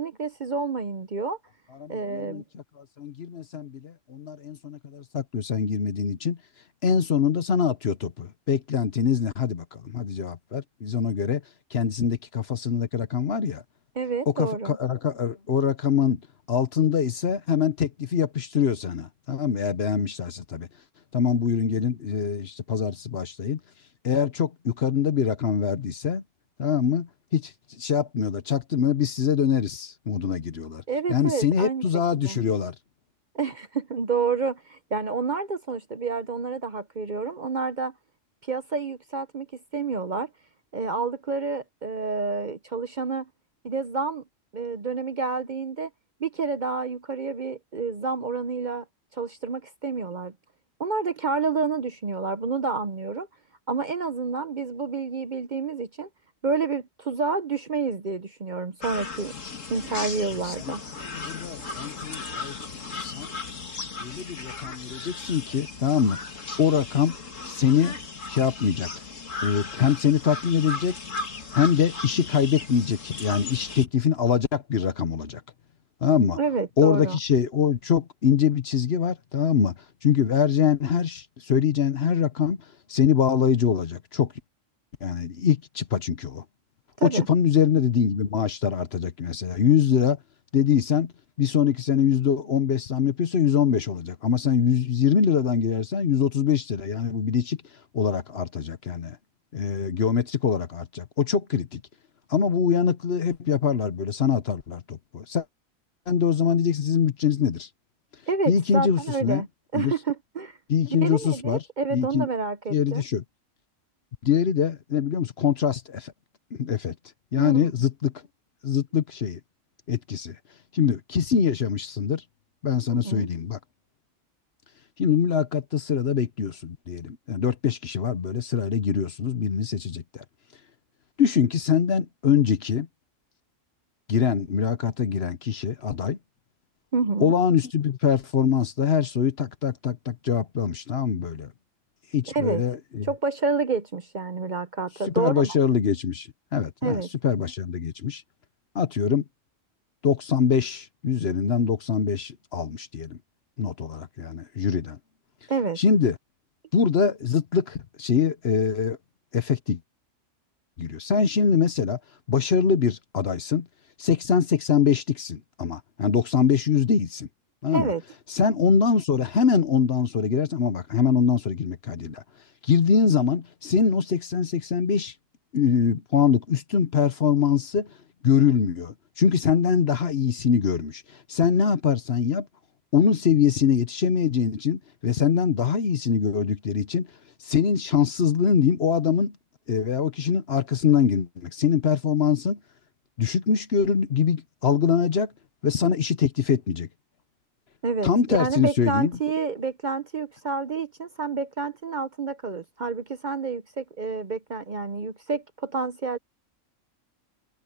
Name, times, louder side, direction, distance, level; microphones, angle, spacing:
voice 1, 0.0-1.4 1.9-2.4 14.0-14.8 30.9-31.8 32.1-32.4 33.3-37.9 38.5-39.5 39.7-40.3 40.7-43.2 43.6-44.2 44.5-45.9 46.2-48.8 49.1-50.3 50.8-53.3 53.7-56.1 56.4-59.3 59.7-60.8 76.3-77.2 87.0-87.3 108.3-109.5 109.7-110.6 111.0-113.0 117.4-117.7 123.0-123.3 136.9-137.3 142.3-142.6 143.0-145.6 146.8-147.1 155.5-155.8 167.7-168.0 197.8-206.2, right 4 dB, 45° right, 0.8 m, -28 dB
voice 2, 1.8-2.6 3.0-6.4 6.8-11.4 11.7-13.6 14.3-16.2 16.5-20.7 21.1-23.6 24.0-26.2 26.6-27.5 27.8-30.8 31.1-32.7 60.4-60.7 61.2-63.3 64.0-66.2 66.6-67.2 67.5-67.9 68.3-68.9 69.4-70.9 71.5-75.4 76.0-76.4 76.8-79.7 80.0-82.6 82.9-84.3 85.0-86.4 87.0-90.2 90.5-91.1 91.4-97.6 97.9-99.2 99.5-101.8 102.3-105.4 106.1-107.7 108.5-109.5 109.7-109.9 110.7-111.6 111.9-112.3 112.7-113.2 114.2-116.1 116.5-116.9 117.3-118.1 118.6-119.4 119.9-120.3 120.7-122.2 122.6-123.6 125.0-130.2 131.2-132.9 134.1-136.2 137.2-141.5 142.1-143.1 145.1-148.2 148.7-149.2 150.0-153.2 153.6-155.0 155.8-156.1 156.7-159.0 159.3-159.8 160.8-162.0 162.3-163.7 164.0-167.3 167.6-167.9 168.3-172.2 172.6-175.1 175.5-177.9 178.2-181.0 181.3-182.5 182.9-187.1 187.4-189.4 189.7-192.6 193.2-195.3 195.6-196.9 198.0-199.1, left 7 dB, 55° left, 1.1 m, -23 dB
sound 1, 58.8-73.9, left 4 dB, 75° left, 2.4 m, -36 dB
omnidirectional pair, 1.3 m